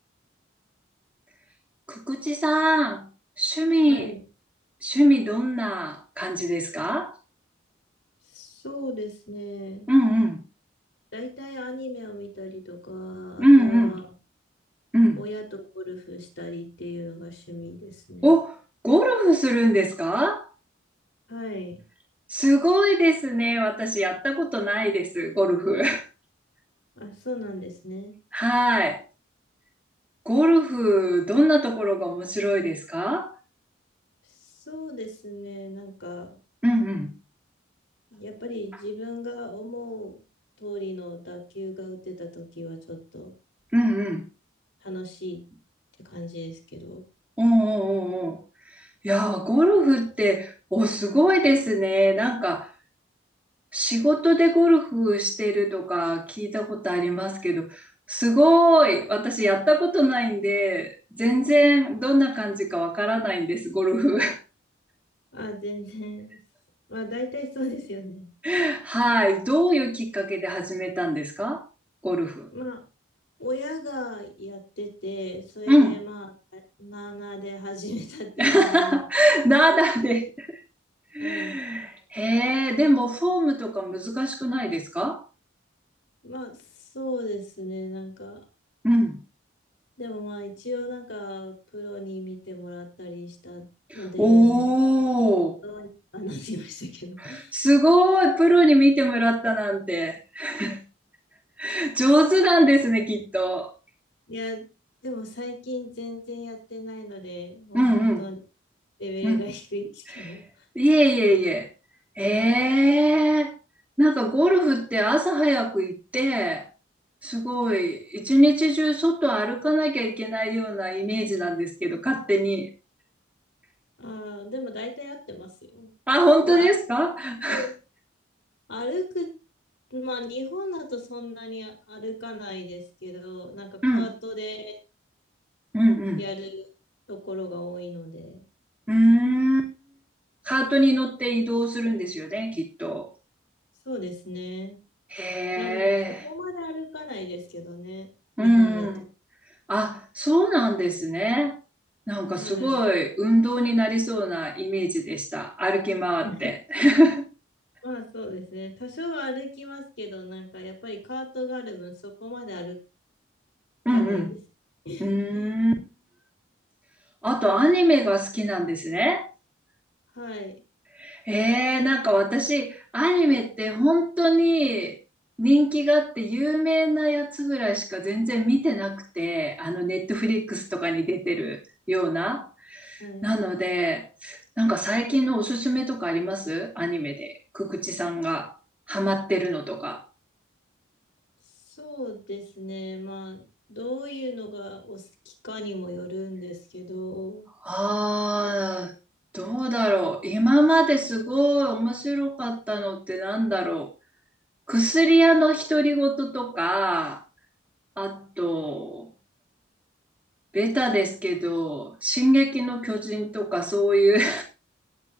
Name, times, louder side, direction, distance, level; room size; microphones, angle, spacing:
voice 1, 1.9-3.0 3.4-4.1 4.8-7.1 9.9-10.4 13.4-14.0 14.9-15.2 18.2-18.5 18.8-20.5 22.3-26.0 28.3-29.0 30.2-33.3 36.6-37.1 43.7-44.2 47.4-48.4 49.0-52.7 53.7-57.8 58.1-64.4 68.4-71.6 72.0-72.5 75.7-76.0 78.4-80.5 81.1-85.2 88.8-89.2 93.9-95.6 97.5-100.8 101.6-103.7 107.7-108.2 109.2-109.4 110.7-111.7 112.2-113.5 114.0-116.7 117.2-122.7 126.1-127.6 133.8-134.1 135.7-136.2 138.9-139.7 140.5-143.1 145.1-146.2 148.4-149.0 149.7-151.6 152.1-157.2 163.8-164.3 165.0-165.7 167.2-169.3 171.0-175.0 175.4-181.6 181.9-182.4 182.7-188.5 188.9-190.0 197.6-198.9 199.3-203.9 204.7-207.2 208.0-209.1 210.5-214.4, right 1 dB, 10° right, 3.3 m, -22 dB
voice 2, 3.9-4.2 8.3-9.9 11.1-14.1 15.2-18.3 21.3-21.8 27.0-28.1 34.4-36.4 38.1-40.2 40.6-43.3 44.8-45.4 46.0-47.0 65.3-66.4 66.9-68.3 72.5-72.8 73.4-76.3 76.5-79.0 81.2-81.6 86.2-86.6 86.9-88.4 90.0-93.7 93.9-94.8 95.6-97.5 104.3-104.6 105.0-108.3 109.0-110.4 124.0-125.9 126.4-126.7 127.4-127.8 128.7-129.3 129.9-134.7 136.2-136.7 137.1-138.5 143.8-144.8 145.5-145.9 146.2-148.1 148.4-148.9 152.4-152.8 156.2-156.5 157.8-162.8 163.9-164.4 164.8-165.5 170.1-170.5 183.0-183.3 191.7-197.5, left 1 dB, 70° left, 4.8 m, -35 dB
18.5 x 12.0 x 2.9 m
head